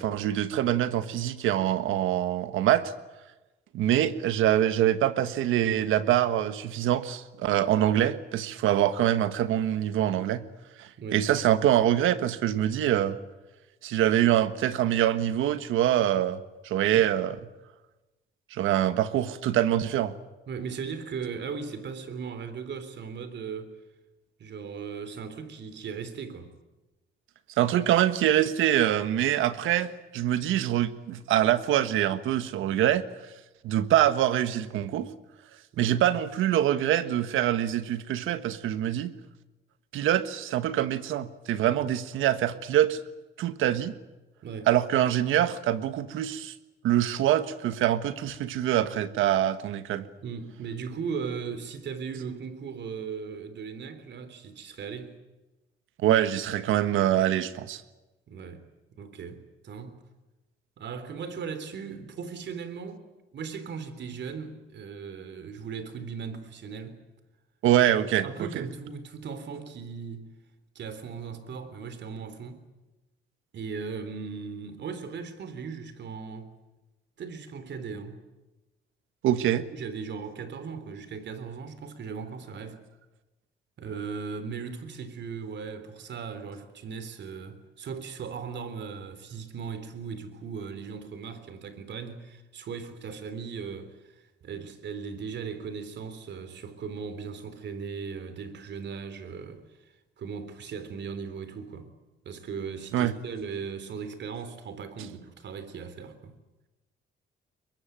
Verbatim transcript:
enfin, j'ai eu de très bonnes notes en physique et en, en, en maths, mais j'avais, j'avais pas passé les, la barre euh, suffisante euh, en anglais, parce qu'il faut avoir quand même un très bon niveau en anglais. Et Oui. ça, c'est un peu un regret, parce que je me dis, euh, si j'avais eu un, peut-être un meilleur niveau, tu vois, euh, j'aurais, euh, j'aurais un parcours totalement différent. Ouais, mais ça veut dire que, ah oui, c'est pas seulement un rêve de gosse, c'est en mode, euh, genre, euh, c'est un truc qui, qui est resté, quoi. C'est un truc quand même qui est resté, euh, mais après, je me dis, je re- à la fois j'ai un peu ce regret de pas avoir réussi le concours, mais j'ai pas non plus le regret de faire les études que je fais parce que je me dis, pilote, c'est un peu comme médecin. T'es vraiment destiné à faire pilote toute ta vie, Ouais. alors qu'ingénieur, t'as beaucoup plus le choix, tu peux faire un peu tout ce que tu veux après ta, ton école. Hmm. Mais du coup, euh, si t'avais eu le concours euh, de l'ENAC, là, tu tu y serais allé? Ouais, j'y serais quand même euh, allé, je pense. Ouais, ok. Putain. Alors que moi, tu vois, là-dessus, professionnellement, moi, je sais que quand j'étais jeune, euh, je voulais être rugbyman professionnel. Ouais, ok, Un peu ok. comme tout, tout enfant qui, qui est à fond dans un sport, mais moi, j'étais vraiment à fond. Et euh, ouais, c'est vrai, je pense que je l'ai eu jusqu'en. Peut-être jusqu'en cadet, hein. Ok. J'avais genre quatorze ans, quoi. Jusqu'à quatorze ans, je pense que j'avais encore ce rêve. Euh, mais le truc, c'est que, ouais, pour ça, genre, il faut que tu naisses, euh, soit que tu sois hors norme euh, physiquement et tout, et du coup, euh, les gens te remarquent et on t'accompagne, soit il faut que ta famille, euh, elle, elle ait déjà les connaissances euh, sur comment bien s'entraîner euh, dès le plus jeune âge, euh, comment te pousser à ton meilleur niveau et tout, quoi. Parce que euh, si t'es Ouais. seul, euh, sans expérience, tu te rends pas compte du travail qu'il y a à faire, quoi.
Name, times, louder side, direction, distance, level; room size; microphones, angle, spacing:
voice 1, 0.0-2.9 3.7-10.4 10.8-13.2 13.8-17.3 18.5-20.1 27.6-33.1 33.6-35.1 35.8-39.1 39.9-43.0 43.4-43.9 44.7-46.5 46.8-50.0 56.0-57.8 67.6-68.6 79.2-79.6 102.9-103.1, right 11 dB, 85° right, 1.5 m, -25 dB
voice 2, 20.5-23.7 24.4-26.5 35.7-36.0 44.4-44.7 50.2-55.2 58.3-58.6 59.0-60.0 60.8-63.1 63.3-67.0 68.2-70.3 70.8-72.7 73.5-76.6 77.2-78.2 79.3-79.4 79.7-82.8 83.8-94.0 94.4-99.6 100.2-101.9 102.3-106.4, right 6 dB, 65° right, 3.5 m, -38 dB
23.0 x 22.5 x 9.2 m
cardioid pair, 90°, 20 cm